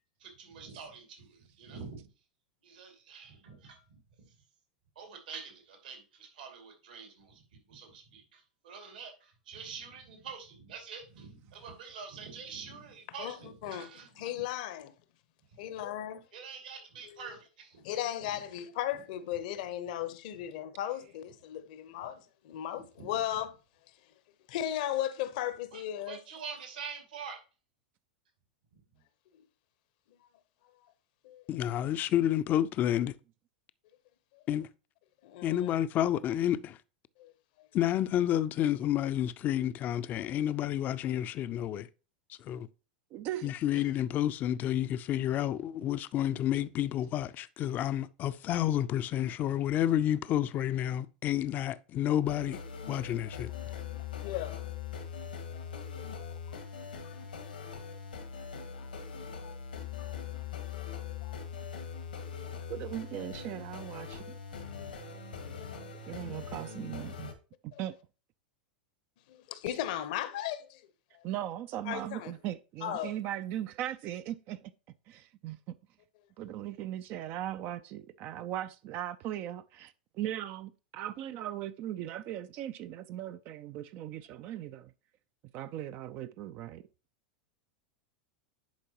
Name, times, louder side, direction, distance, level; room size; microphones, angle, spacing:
voice 1, 0.2-2.1 2.6-4.3 5.0-14.5 15.5-15.8 16.3-17.8 18.2-18.4 20.3-20.4 22.8-23.2 25.7-27.4 28.7-28.8, right 6 dB, 75° right, 2.4 m, -46 dB
voice 2, 13.6-14.9 15.6-16.2 17.1-17.3 17.8-23.5 24.5-26.2 29.3-29.4 31.2-31.4 34.3-34.4 35.2-35.8 37.2-37.3 37.6-37.7 54.0-54.9 55.5-55.7 56.0-56.4 57.0-57.2 57.5-57.6 58.8-59.5 60.0-60.1 60.8-61.7 64.8-64.9 65.4-66.3 67.7-67.8 69.3-70.8 71.1-71.3 71.9-72.3 72.8-73.2, left 11 dB, 60° left, 0.9 m, -37 dB
voice 3, 31.5-33.2 34.5-34.7 35.4-36.8 37.7-41.9 42.3-42.7 43.4-52.6 52.9-53.5, left 11 dB, 40° left, 0.5 m, -30 dB
voice 4, 43.1-43.8 62.7-64.3 66.1-67.3 67.6-68.0 69.7-69.8 71.2-74.7 75.1-75.6 76.4-84.9 85.5-86.8, right 12 dB, 45° right, 0.4 m, -38 dB
sound 1, 52.2-67.3, left 7 dB, 85° left, 1.6 m, -41 dB
10.5 x 4.5 x 2.9 m
hypercardioid pair, 95°, 5 cm